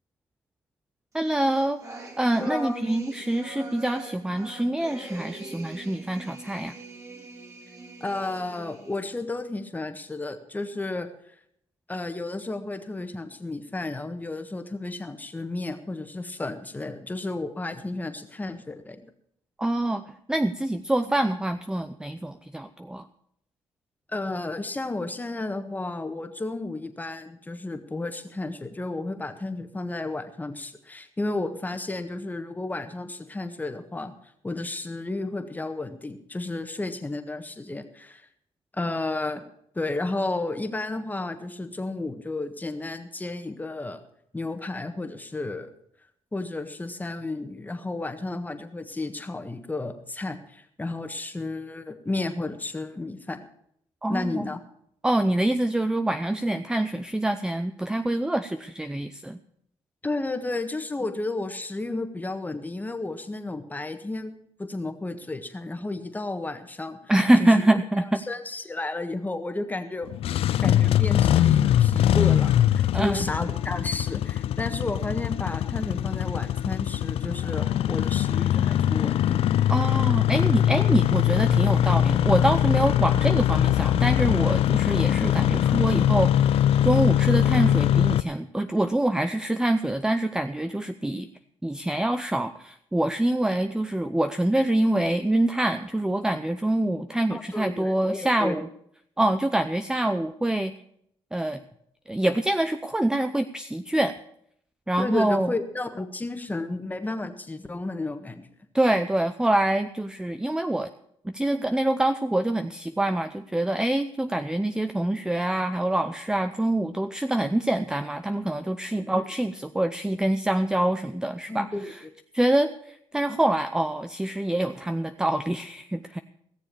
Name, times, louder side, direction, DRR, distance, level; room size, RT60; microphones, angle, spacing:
voice 1, 1.1-1.8 2.2-6.8 19.6-20.0 20.3-23.0 54.0-54.5 55.0-59.4 67.1-68.2 72.9-73.3 79.7-86.5 86.8-91.3 91.6-98.7 99.2-100.7 101.3-101.6 102.1-104.2 104.9-105.5 108.7-110.9 111.2-122.0 122.3-126.2, right 1 dB, 5° right, 10 dB, 0.6 m, -25 dB
sound 1, 1.2-9.1, right 3 dB, 30° right, 2.6 m, -43 dB
voice 2, 2.4-2.8 8.0-11.1 11.9-19.0 24.1-34.1 34.4-38.3 38.7-39.4 39.7-44.0 44.3-45.7 46.3-53.4 54.1-54.6 60.0-64.3 64.6-67.0 67.4-67.5 68.0-70.1 70.6-79.5 97.3-98.6 105.0-108.5 119.0-119.2 121.5-121.9, left 2 dB, 15° left, 7 dB, 1.5 m, -32 dB
Engine starting, 70.1-88.2, left 11 dB, 60° left, 0.5 m, -22 dB
16.5 x 7.1 x 6.9 m, 0.70 s
cardioid pair, 85°, 11 cm